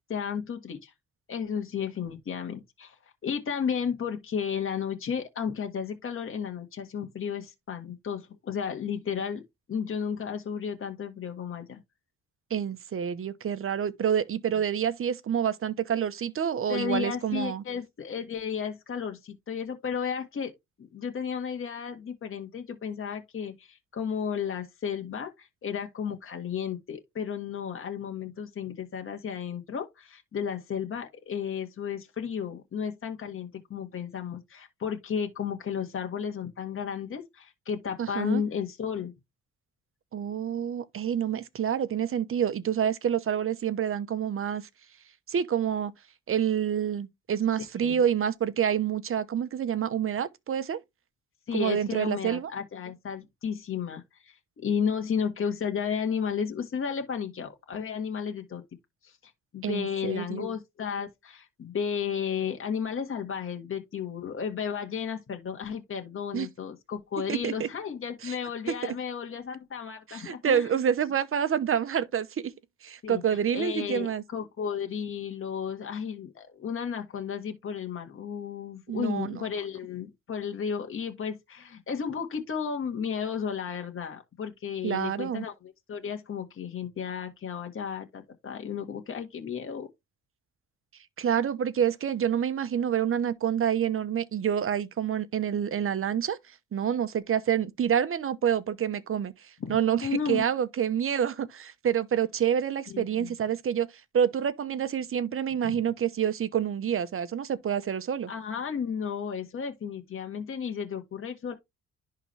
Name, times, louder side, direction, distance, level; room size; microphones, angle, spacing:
voice 1, 0.1-0.9 1.3-3.0 3.2-9.4 9.7-11.8 16.7-20.5 20.8-39.1 47.8-48.0 51.5-58.6 59.0-70.7 73.0-73.2 73.5-89.9 99.6-100.4 102.9-103.3 105.6-105.8 108.3-111.5, left 7 dB, 45° left, 1.7 m, -33 dB
voice 2, 12.5-17.6 38.0-38.4 40.1-44.7 45.3-45.9 46.3-50.8 51.5-52.5 59.6-60.5 66.3-66.5 67.3-67.7 68.2-68.4 70.1-72.5 72.8-74.2 78.9-79.5 84.8-85.4 91.2-96.4 96.7-103.9 104.1-108.3, right 9 dB, 45° right, 0.9 m, -28 dB
11.0 x 3.8 x 3.3 m
cardioid pair, 90°, 30 cm